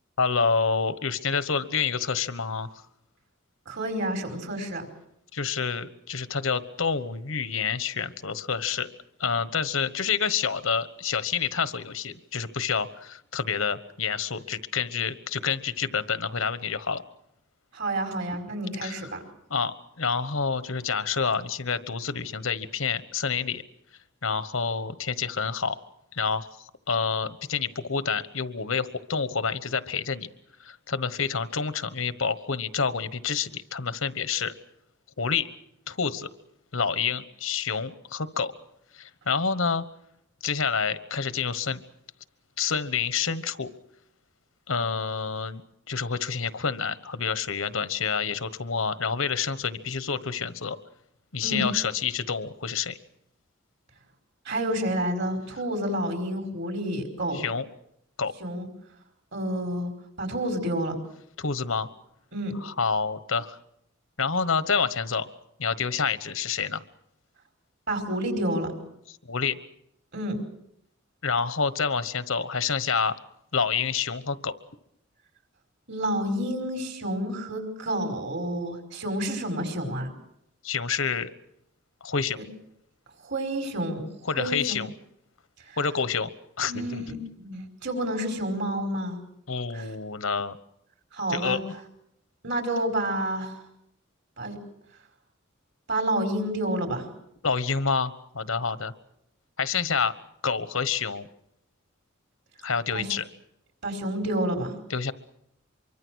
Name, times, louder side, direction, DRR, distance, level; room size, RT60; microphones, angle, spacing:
voice 1, 0.2-2.8 5.3-8.9 9.2-17.0 18.8-19.2 19.5-23.6 24.2-25.8 26.1-30.3 30.6-34.5 35.2-35.5 35.9-36.3 36.7-38.5 38.9-39.8 40.4-41.8 42.6-43.7 44.7-45.6 45.9-50.8 51.3-53.0 57.3-57.6 58.2-58.3 61.4-61.9 62.5-63.6 64.2-65.3 65.6-66.8 69.3-69.6 71.2-73.1 73.5-74.6 80.6-81.3 82.0-82.4 84.2-84.9 85.8-86.3 86.6-87.0 89.5-90.6 91.3-91.8 97.4-98.9 99.6-100.1 100.4-101.3 102.6-103.3 104.9-105.1, left 5 dB, 80° left, 13 dB, 1.2 m, -28 dB
voice 2, 3.7-4.9 17.7-19.2 51.4-51.6 54.4-57.4 58.4-58.7 59.3-59.9 60.2-61.0 62.3-62.5 67.9-68.7 70.1-70.4 75.9-80.1 82.3-82.4 83.2-84.0 84.4-84.8 85.7-85.8 86.7-89.2 89.7-89.9 91.1-91.6 92.4-93.6 94.4-94.6 95.9-97.1 102.9-103.1 103.8-104.7, right 1 dB, 60° right, 4 dB, 5.0 m, -29 dB
25.0 x 24.0 x 6.4 m, 0.75 s
head